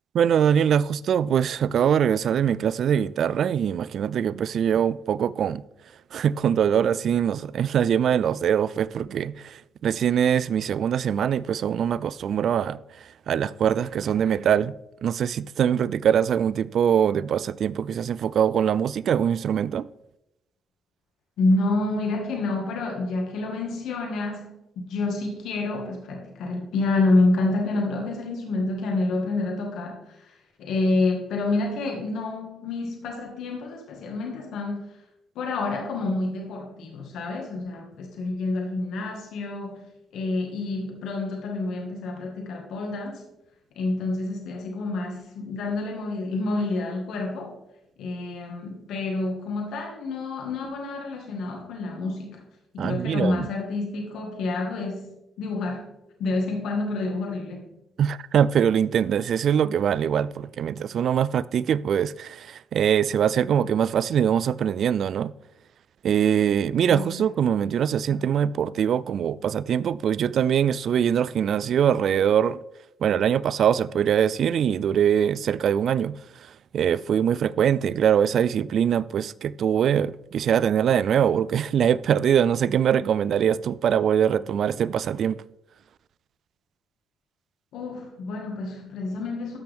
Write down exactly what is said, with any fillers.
Bueno, Daniela, justo pues acabo de regresar de mi clase de guitarra y imagínate que pues sí llevo un poco con, con dolor así en, los- en la yema de los dedos, pues porque recién es mi segunda semana y pues aún no me acostumbro a, a las cuerdas que son de metal. No sé si tú también practicarás algún tipo de pasatiempo quizás enfocado con la música, algún instrumento. No, mira que no, pero ya que lo mencionas, yo sí quiero pues practicar el piano, me encanta el piano, creo que es el instrumento que anhelo aprender a tocar. Eh, pero mira que no, mis pasatiempos especialmente están por ahora como muy deportivos, ¿sabes? O sea, estoy yendo al gimnasio eh, y pronto también voy a empezar a practicar pole dance. Entonces estoy así como más dándole movi- movilidad al cuerpo. Em, pero como tal, no, no hago nada relacionado con la música. Y Ah, creo que lo mira. más artístico que hago es dibujar, de vez en cuando, pero dibujo horrible. Pero lo intentas, eso es lo que vale igual, porque mientras uno más practique, pues eh, se va a hacer como que más fácil y vamos aprendiendo, ¿no? Eh, mira, justo como mencionas así en tema deportivo como pasatiempo, pues yo también estuve yendo al gimnasio alrededor, bueno, el año pasado se podría decir y duré cerca de un año. Eh, fui muy frecuente, claro, esa disciplina pues que tuve, quisiera tenerla de nuevo porque la he perdido. No sé qué me recomendarías tú para volver a retomar este pasatiempo. Uf, bueno, pues precisamente eso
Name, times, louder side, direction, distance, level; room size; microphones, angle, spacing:
voice 1, 0.1-5.6 6.1-14.8 15.0-19.9 52.8-53.5 58.0-65.3 66.0-72.6 73.0-85.4, right 8 dB, 65° right, 0.3 m, -23 dB
voice 2, 21.4-35.0 35.4-43.2 43.8-47.5 48.0-52.4 52.7-55.1 55.4-55.9 56.2-57.7 66.9-67.3 87.7-89.6, left 2 dB, 80° left, 1.7 m, -28 dB
13.0 x 6.0 x 3.5 m
cardioid pair, 90°, 0 cm